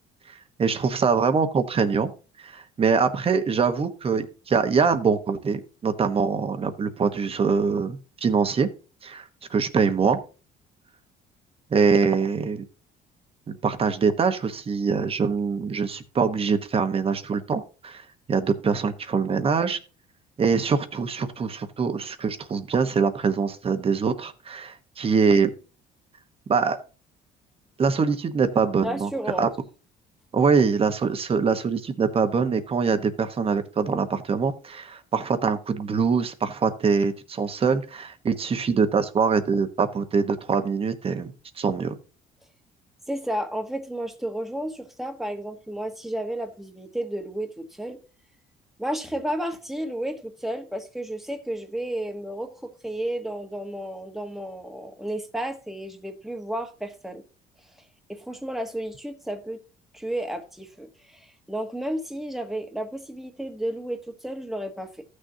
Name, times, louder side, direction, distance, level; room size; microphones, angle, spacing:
voice 1, 0.6-2.1 2.4-8.7 9.0-9.2 9.5-10.2 11.7-12.6 13.5-19.8 20.4-25.5 26.5-26.8 27.8-29.1 29.4-29.5 30.3-41.3 41.6-41.9, right 5 dB, 35° right, 1.1 m, -23 dB
voice 2, 28.8-29.5 43.1-48.0 48.8-57.2 58.1-59.6 59.9-65.0, right 1 dB, ahead, 1.3 m, -32 dB
14.5 x 6.4 x 2.8 m
cardioid pair, 110°, 17 cm